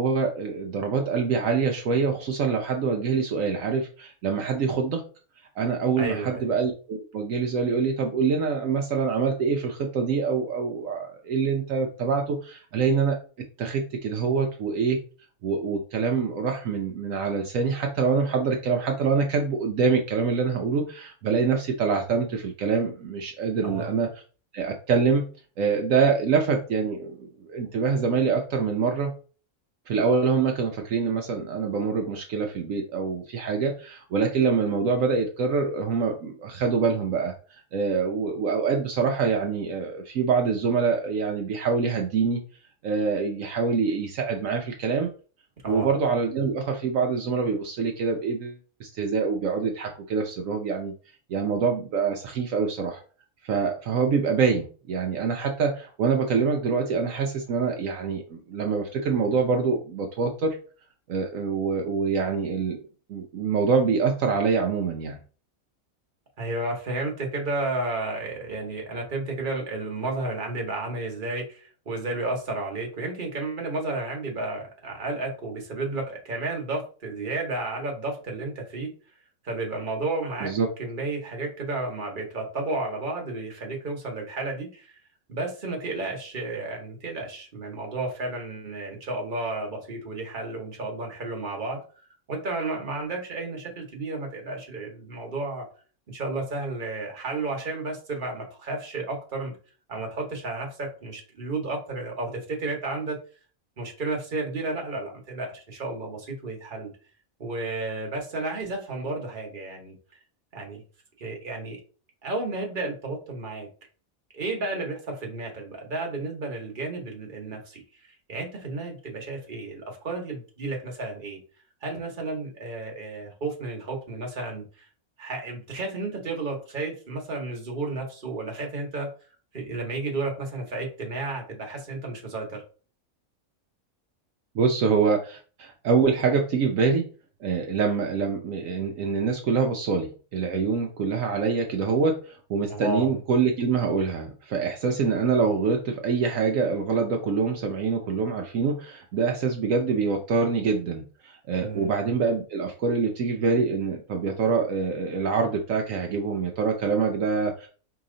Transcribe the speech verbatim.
هو آآ ضربات قلبي عالية شوية وخصوصًا لو حد وجّه لي سؤال، عارف لمّا حد يخضك؟ أنا أول ما أيوه، حد أيوه. بقى يوجّه لي سؤال يقول لي طَب قُل لنا مثلًا عملت إيه في الخطة دي أو أو إيه اللي أنت اتّبعته، ألاقي إن أنا اتّاخدت كدهوّة وإيه، و والكلام راح من من على لساني حتى لو أنا محضّر الكلام، حتى لو أنا كاتبه قدّامي الكلام اللي أنا هاقوله، بالاقي نفسي تلعثمت في الكلام، مش قادر إن آه. أنا أ أتكلّم. آآ ده لَفَت يعني انتباه زمايلي أكتر من مرّة. في الأول هُم كانوا فاكرين إن مثلًا أنا بامُر بمشكلة في البيت أو في حاجة، ولكن لمّا الموضوع بدأ يتكرر هُم خدوا بالهم بقى. آآ و وأوقات بصراحة يعني آآ في بعض الزملا يعني بيحاول يهدّيني، آآ يحاول ي يساعد معايا في الكلام، آه. وبرضه على الجانب الآخر في بعض الزملا بيبُص لي كده بإيه، باستهزاء وبيقعدوا يضحكوا كده في سرّهم، يعني يعني الموضوع بقى سخيف أوي بصراحة. ف فهو بيبقى باين، يعني أنا حتى وأنا باكلّمك دلوقتي أنا حاسس إن أنا يعني لمّا بافتكر الموضوع برضه باتوتّر، آآ و ويعني ال الموضوع بيأثّر عليّا عمومًا يعني. أيوه فهمت كده، يعني أنا فهمت كده ال المظهر العام بيبقى عامل إزاي، وإزاي بيأثّر عليك، ويمكن كمان المظهر العام بيبقى قلقك وبيسبب لك كمان ضغط زيادة على الضغط اللي أنت فيه، فبيبقى الموضوع معاك بالضبط. كمية حاجات كده أمّا بيترتبوا على بعض بيخلّيك توصل للحالة دي. بس ما تقلقش يعني ما تقلقش، ما الموضوع فعلًا إن شاء الله بسيط وليه حل، وإن شاء الله نحلّه مع بعض، وأنت ما ما عندكش أي مشاكل كبيرة ما تقلقش، الموضوع إن شاء الله سهل حلّه، عشان بس ما ما تخافش أكتر أو ما تحطّش على نَفْسك مش load أكتر أو تفتكر إن أنت عندك مشكلة نفسية كبيرة، لأ، لا، لأ، ما تقلقش إن شاء الله بسيط ويتحل. وبس أنا عايز أفهم برضه حاجة يعني يعني ف يعني أول ما يبدأ التوتر معاك، إيه بقى اللي بيحصل في دماغك بقى؟ ده بالنسبة للجانب ال النفسي، يعني أنت في دماغك بتبقى شايف إيه؟ الأفكار اللي بتيجي لك مثلًا إيه؟ هل مثلًا آآ آآ خوف من الحُكم مثلًا، ح أنت خايف إن أنت تغلط، خايف مثلًا من الظهور نفسه، والّا خايف إن أنت ف لمّا ييجي دورك مثلًا في أي اجتماع تبقى حاسس إن أنت مش مسيطر؟ بُص، هو أول حاجة بتيجي في بالي آآ لمّا لم إن إن الناس كلّها باصّة لي، العيون كلّها عليّا كدهوّة ومستنيين آه. كل كلمة هاقولها، فإحساس إن أنا لو غلطت في أي حاجة الغلط ده كلّهم سامعينه كلّهم عارفينه، ده إحساس بجد بيوتّرني جدًا. آآ إمم. وبعدين بقى الأفكار اللي بتيجي في بالي إن طَب يا ترى آآ العرض بتاعك هيعجبهم، يا ترى كلامك ده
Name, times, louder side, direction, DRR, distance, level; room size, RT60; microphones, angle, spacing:
voice 1, 0.0-5.0 5.6-13.2 13.6-15.0 15.4-24.1 24.5-25.2 25.6-29.1 29.9-37.3 37.7-42.4 42.8-45.1 45.7-50.9 51.3-53.0 53.4-60.6 61.1-62.8 63.1-65.2 80.4-80.7 134.5-137.1 137.4-157.7, right 5 dB, 70° right, 2 dB, 1.0 m, -25 dB
voice 2, 6.0-6.5 23.6-24.0 45.6-45.9 66.4-78.9 79.4-80.5 80.8-85.0 85.3-95.7 96.1-99.6 99.9-103.2 103.8-106.9 107.4-110.0 110.5-110.8 111.2-111.8 112.2-113.7 114.3-121.4 121.8-124.9 125.2-129.1 129.5-132.6 142.7-143.2 151.6-152.1, right 2 dB, 40° right, 1 dB, 1.3 m, -32 dB
4.8 x 2.9 x 3.8 m, 0.38 s
omnidirectional pair, 1.5 m